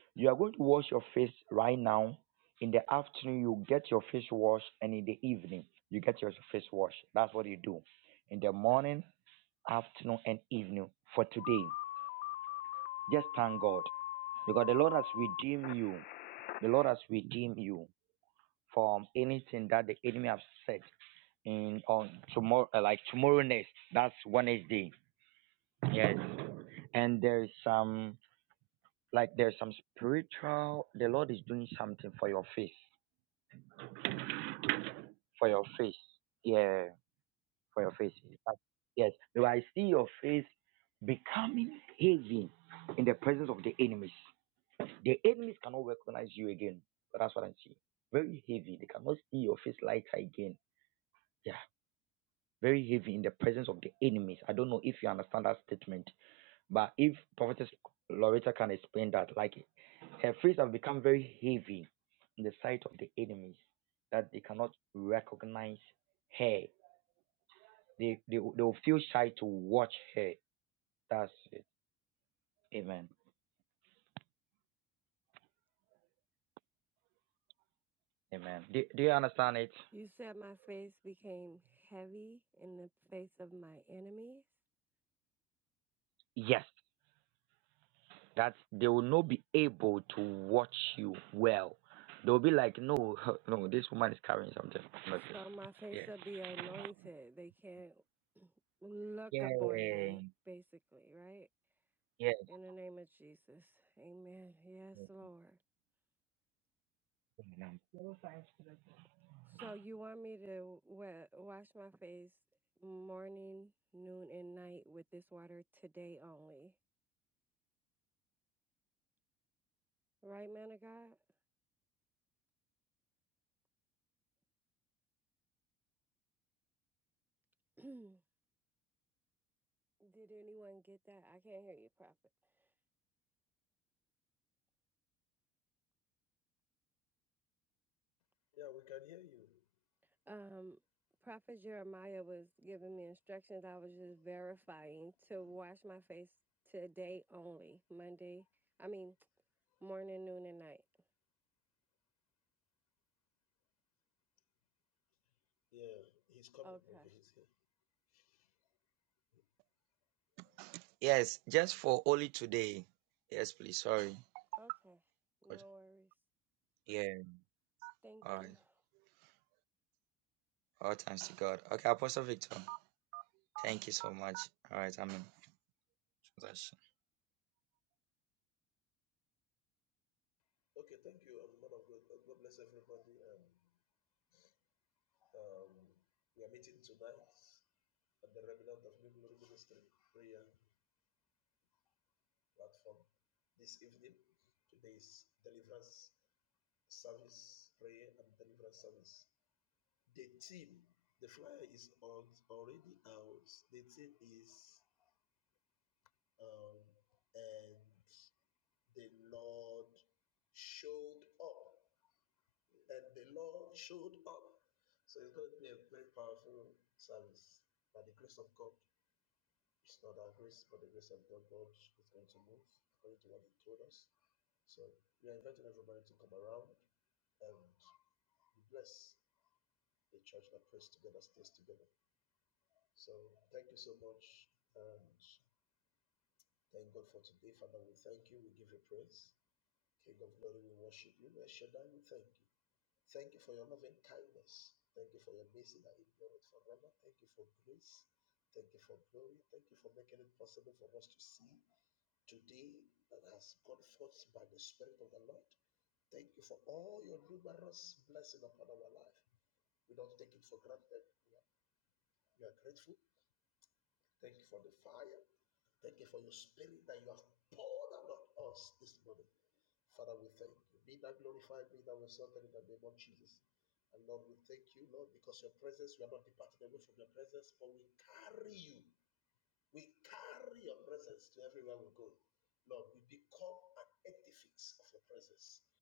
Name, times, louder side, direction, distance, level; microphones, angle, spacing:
voice 1, 0.2-2.2 2.6-5.6 5.9-7.8 8.3-9.1 9.6-11.7 13.1-13.9 14.5-16.0 16.6-17.9 18.7-21.1 21.4-25.0 25.8-28.2 29.1-32.8 33.5-36.1 36.4-36.9 37.8-38.6 39.0-40.5 41.0-44.3 44.8-46.8 47.1-47.7 48.1-50.6 51.5-51.7 52.6-57.7 58.1-61.9 62.4-63.5 64.1-65.8 66.3-66.7 68.0-70.4 71.1-71.6 72.7-73.1 78.3-79.9 86.4-86.7 88.1-95.4 95.9-96.1 96.4-96.9 99.3-100.3 102.2-102.5 105.0-105.1 107.5-108.8 109.5-109.6 160.6-162.8 163.3-164.4 165.5-165.6 166.9-167.4 167.8-167.9 168.2-168.5 170.8-172.8 173.1-173.2 173.6-175.3 176.4-176.7, right 29 dB, 60° right, 0.6 m, -34 dB
sound 1, 11.4-16.9, left 16 dB, 55° left, 1.6 m, -41 dB
voice 2, 36.5-36.9 79.9-84.4 95.2-98.0 98.3-98.5 98.8-101.5 102.5-105.6 109.4-112.4 112.8-116.7 120.2-121.2 127.8-128.2 130.0-132.1 132.6-132.7 140.3-140.8 141.2-146.3 146.7-148.4 148.8-149.1 149.8-150.8 156.6-157.0 164.6-165.0 165.4-166.1 168.0-168.7, right 2 dB, 10° right, 1.6 m, -51 dB
voice 3, 138.5-139.7 142.8-142.9 144.2-144.3 145.4-145.7 155.7-157.6 158.1-158.5 159.3-159.5 160.4-160.6 180.7-183.8 184.3-184.6 185.1-186.1 186.4-187.6 188.2-190.7 191.9-192.0 192.6-193.1 193.6-196.1 196.9-199.3 200.1-205.2 206.4-208.3 208.9-210.1 210.5-212.1 212.7-217.6 217.9-218.8 219.8-224.1 224.7-226.9 227.4-228.1 228.4-229.2 230.1-231.9 232.7-234.5 234.7-235.4 236.7-239.3 240.0-242.5 243.1-248.1 248.5-251.8 252.3-255.5 256.1-259.2 259.9-261.4 262.3-263.1 264.2-265.4 265.8-269.6 269.9-273.5 273.9-279.1 279.7-282.3 282.6-285.7, left 13 dB, 75° left, 6.2 m, -56 dB
figure-of-eight pair, 65°, 19 cm